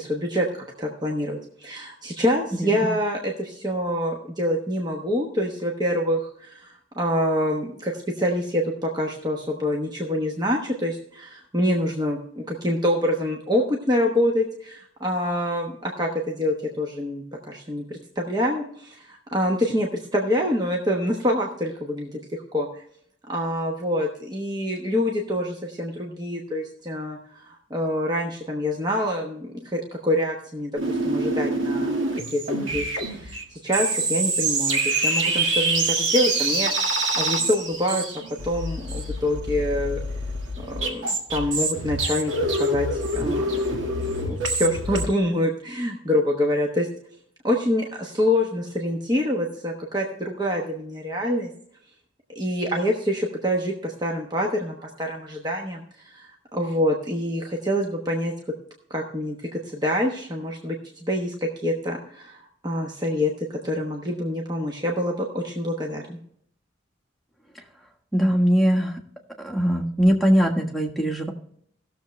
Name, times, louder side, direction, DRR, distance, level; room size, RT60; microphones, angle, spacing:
voice 1, 0.0-22.8 23.3-40.0 40.6-42.3 42.6-46.9 47.4-51.5 52.3-58.3 58.9-60.8 61.0-66.2, left 1 dB, 20° right, 0 dB, 1.1 m, -26 dB
sound 1, 30.8-45.0, right 2 dB, 80° right, 1.8 m, -26 dB
voice 2, 68.1-68.9 69.4-71.3, equal, ahead, -1 dB, 1.4 m, -21 dB
17.5 x 6.9 x 3.2 m, 0.66 s
head